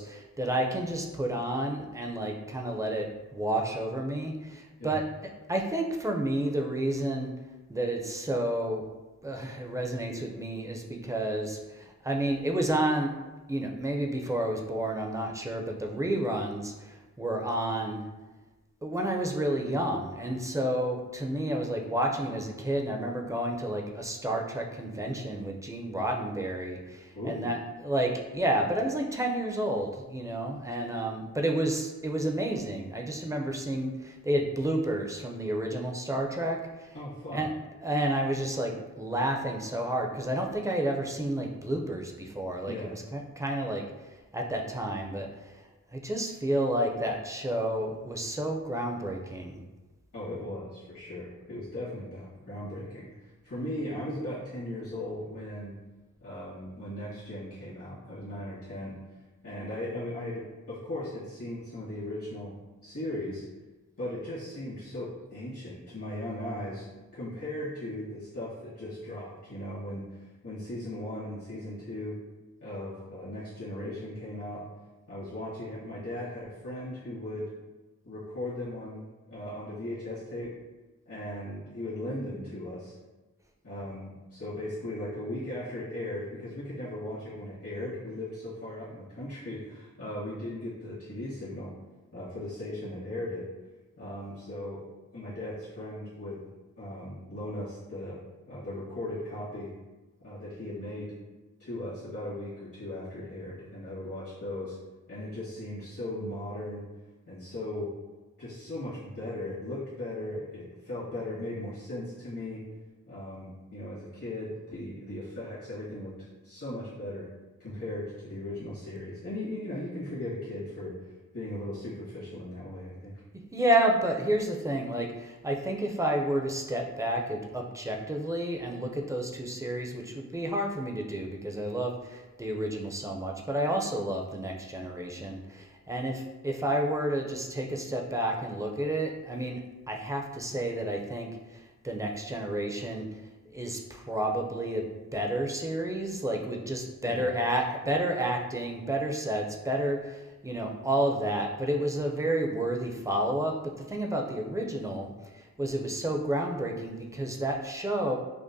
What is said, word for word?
that I can just put on and like kind of let it wash over me. But I think for me, the reason that it's so, uh, it resonates with me is because, I mean, it was on, you know, maybe before I was born, I'm not sure, but the reruns were on when I was really young. And so to me, I was like watching it as a kid, and I remember going to like a Star Trek convention with Gene Roddenberry. Ooh. And that, like, yeah, but I was like ten years old, you know, and um, but it was it was amazing. I just remember seeing, they had bloopers from the original Star Trek. Oh, fun. And and I was just like laughing so hard because I don't think I had ever seen like bloopers before. Like yeah. It was kind of like at that time, but I just feel like that show was so groundbreaking. Oh, it was, for sure. It was definitely groundbreaking. For me, I was about ten years old when um, when Next Gen came out. I was nine or ten. And I, I, I, of course, had seen some of the original series, but it just seemed so ancient to my young eyes compared to the stuff that just dropped. You know, when, when season one and season two of uh, Next Generation came out, I was watching it. My dad had a friend who would record them on uh, on the V H S tape, and he would lend them to us. Um, so basically, like a week after it aired, because we could never watch it when it aired, we lived so far out in the country, uh, we didn't get the T V signal uh, for the station that aired it. Um, so my dad's friend would um, loan us the uh, the recorded copy uh, that he had made to us about a week or two after it aired, and I would watch those. And it just seemed so modern and so just so much better. It looked better. It felt better. It made more sense to me. Um, you know, as a kid, the the effects, everything looked so much better compared to the original series. And you, you know, you can forgive a kid for being a little superficial in that way, I think. Yeah, but here's the thing. Like, I think if I were to step back and objectively and look at those two series, which would be hard for me to do because I love the original so much, but I also love the Next Generation. And if if I were to just take a step back and look at it, I mean, I have to say that I think the Next Generation is probably a better series, like with just better act, better acting, better sets, better, you know, all of that. But it was a very worthy follow-up. But the thing about the original was it was so groundbreaking because that show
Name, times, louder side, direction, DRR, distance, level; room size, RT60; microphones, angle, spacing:
voice 1, 0.0-5.0 5.5-7.3 7.7-8.9 9.2-13.1 13.5-18.0 18.8-37.0 37.3-37.5 37.8-43.8 44.3-45.3 45.9-49.6 123.5-139.6 139.9-143.1 143.5-158.2, right 1 dB, 10° right, 2 dB, 0.4 m, -30 dB
voice 2, 27.1-27.5 36.9-37.4 42.7-42.9 50.1-55.8 56.2-59.0 59.4-62.5 62.8-63.4 64.0-66.9 67.1-72.2 72.6-74.6 75.1-77.5 78.0-80.5 81.0-83.0 83.6-91.7 92.1-93.5 94.0-94.8 95.1-96.4 96.8-98.2 98.5-99.7 100.2-101.1 101.6-104.8 105.1-106.8 107.3-107.9 108.4-112.6 113.1-117.3 117.6-123.2 147.0-147.3, left 1 dB, 75° left, -11 dB, 1.5 m, -38 dB
5.1 x 2.1 x 2.7 m, 1.2 s
wide cardioid pair, 50°, 31 cm